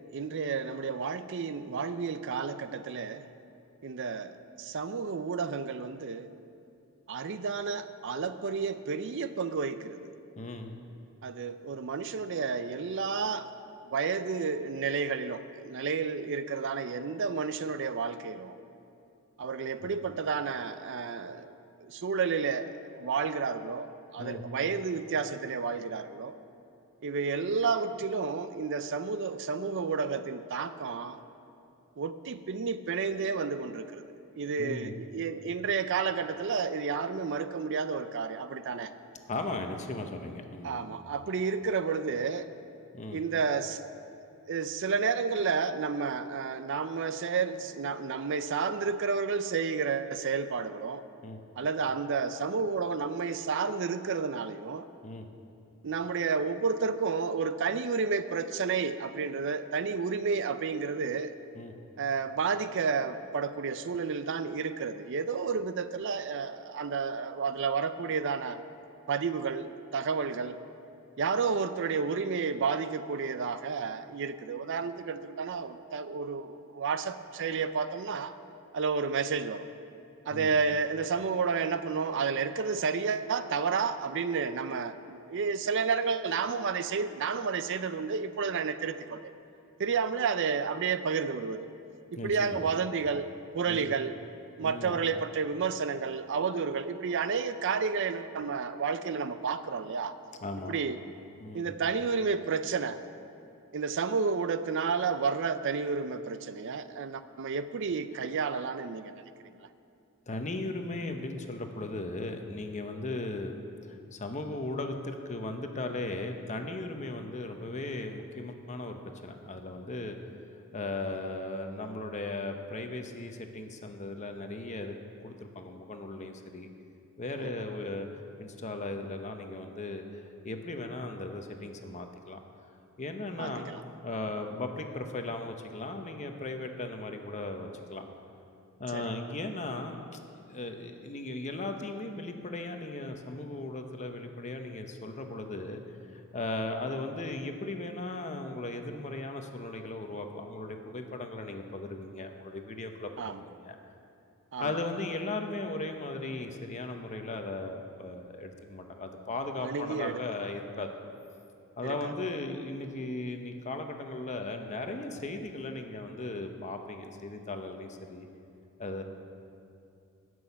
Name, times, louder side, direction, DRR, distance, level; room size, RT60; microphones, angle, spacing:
voice 1, 0.1-3.3 3.8-6.3 7.1-10.1 11.2-13.5 13.9-18.6 19.4-21.5 21.8-22.7 23.0-26.4 27.0-31.2 32.0-38.9 40.6-42.5 43.1-43.8 44.5-51.0 51.6-54.9 55.8-61.3 62.0-68.6 69.1-70.6 71.2-78.4 78.7-79.7 80.3-89.3 89.8-91.7 92.1-93.3 93.5-94.2 94.6-100.2 100.7-101.0 101.5-103.0 103.7-109.2 127.4-127.5 133.4-133.8 138.9-139.1 153.2-153.4 154.5-154.8 159.6-160.2 161.8-162.0, right 5 dB, 60° right, 12 dB, 0.5 m, -31 dB
voice 2, 10.4-10.8 19.8-19.9 24.2-24.4 34.6-35.0 39.3-40.8 42.9-43.2 51.2-51.4 55.0-55.2 61.5-61.7 80.3-80.5 92.2-92.7 93.6-93.9 94.6-94.9 100.4-100.8 101.4-101.7 110.3-120.2 120.7-124.9 125.2-126.7 127.2-128.1 128.4-132.4 133.0-133.7 134.0-138.0 138.8-140.0 140.5-145.8 146.1-153.1 153.4-153.8 154.6-160.9 161.8-168.3 168.8-169.0, left 2 dB, 35° left, 5 dB, 0.9 m, -37 dB
17.0 x 6.3 x 6.9 m, 2.6 s
head